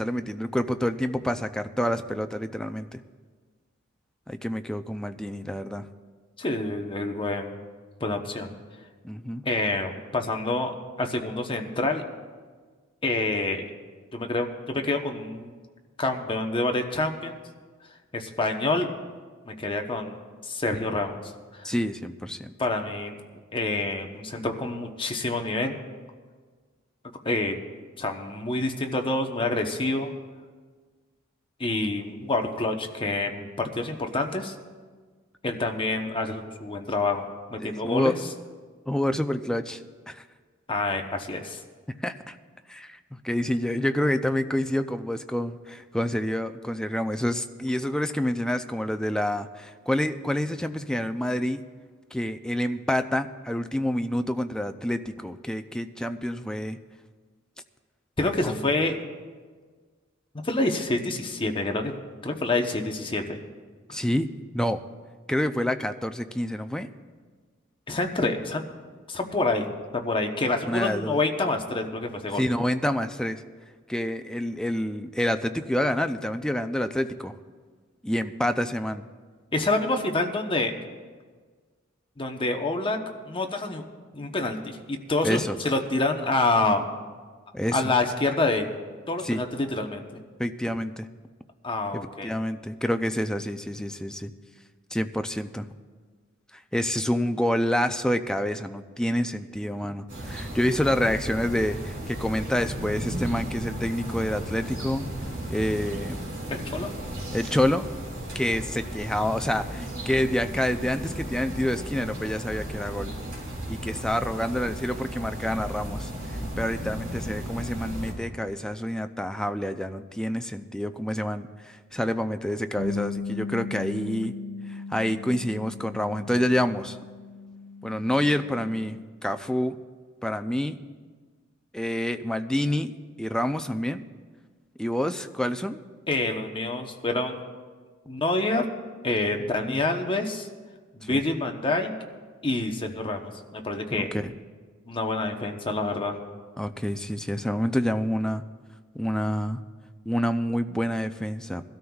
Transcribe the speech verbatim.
estarle metiendo el cuerpo todo el tiempo para sacar todas las pelotas, literalmente. Ahí que me quedo con Maldini, la verdad. Sí, es buena, buena opción. Uh-huh. Eh, pasando al segundo central, eh, yo, me creo, yo me quedo con un campeón de varias Champions, español, me quedaría con Sergio Ramos. Sí, cien por ciento. Para mí, eh, un central con muchísimo nivel, eh, o sea, muy distinto a todos, muy agresivo y wow, clutch, que en partidos importantes él también hace su buen trabajo, metiendo sí, goles. Un jugador super clutch. Ay, así es. Ok, sí, yo, yo creo que ahí también coincido con vos, con, con Sergio, con Sergio Ramos. Esos, y esos goles que mencionas, como los de la... ¿Cuál es, cuál es esa Champions que ganó el Madrid? Que él empata al último minuto contra el Atlético. ¿Qué, qué Champions fue? Creo que eso fue... No fue la dieciséis diecisiete, creo que, creo que fue la dieciséis diecisiete. ¿Sí? No, creo que fue la catorce quince, ¿no fue? Esa entre... Esa... Está por ahí, está por ahí. Que la segunda noventa más tres, creo que fue ese gol. Sí, noventa más tres. Que el, el, el Atlético iba a ganar, literalmente iba ganando el Atlético. Y empata ese man. Esa es la misma final donde, donde Oblak no ataja ni un, ni un penalti. Y todos se, se lo tiran a, a la izquierda de todos los sí. penaltis, literalmente. Efectivamente. Ah, Efectivamente. Okay. Creo que es esa, sí, sí, sí, sí, sí. cien por ciento. Ese es un golazo de cabeza, no tiene sentido, mano. Yo he visto las reacciones de que comenta después este man que es el técnico del Atlético, eh, ¿El Cholo? El Cholo, que se quejaba, o sea, que desde acá, desde antes que tenían el tiro de esquina, no, pues ya sabía que era gol. Y que estaba rogándole al cielo porque marcaban a Ramos. Pero literalmente se ve como ese man mete de cabezazo inatajable allá, no tiene sentido como ese man sale para meter ese cabezazo. Así que yo creo que ahí... Ahí coincidimos con Ramos. Entonces ya llevamos. Bueno, Neuer para mí, Cafú para mí, eh, Maldini y Ramos también. ¿Y vos cuáles son? Eh, los míos fueron Neuer, eh, Dani Alves, Virgil van Dijk y Sergio Ramos. Me parece que okay. una buena defensa, la verdad. Ok, sí, sí. Hasta el momento llevamos una, una, una muy buena defensa.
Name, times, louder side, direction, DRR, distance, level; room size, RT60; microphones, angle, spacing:
voice 1, 0.0-3.0 4.3-5.9 9.0-9.4 21.6-22.5 37.6-38.1 38.9-39.8 40.1-40.2 42.0-42.4 42.7-51.6 52.1-56.8 58.4-58.7 63.9-64.3 64.5-64.8 65.3-66.9 70.7-71.2 72.4-73.4 73.9-77.3 78.0-79.1 85.2-85.6 87.5-87.8 89.2-89.4 90.4-91.1 91.9-94.3 94.9-95.7 96.7-105.1 105.5-106.2 107.3-107.9 108.3-113.1 113.7-124.3 124.7-127.0 127.8-129.8 130.2-130.8 131.7-134.0 134.8-135.8 139.7-139.8 141.0-141.2 144.1-144.3 146.6-148.4 148.9-149.6 150.1-151.6, left 1 dB, 5° left, 8 dB, 0.4 m, -28 dB
voice 2, 6.4-7.6 8.0-8.5 9.4-12.0 13.0-13.6 14.1-15.5 16.0-17.4 18.1-18.9 19.4-20.1 20.4-21.7 22.6-23.2 23.5-25.8 27.2-27.5 28.0-30.1 31.6-34.5 35.4-38.2 40.7-41.6 58.2-58.9 60.4-63.4 67.9-68.6 69.1-72.4 79.5-80.7 82.2-83.0 83.3-83.8 84.1-86.8 87.7-88.7 89.1-90.0 91.6-92.3 106.5-106.9 136.1-137.4 138.1-138.7 139.0-140.5 140.9-141.9 142.4-144.1 144.8-146.2, left 2 dB, 25° left, 4 dB, 0.9 m, -27 dB
sound 1, 100.1-118.1, right 1 dB, 55° right, 3.6 m, -35 dB
Bass guitar, 122.8-129.0, left 4 dB, 65° left, 1.1 m, -37 dB
22.0 x 13.0 x 2.4 m, 1.5 s
head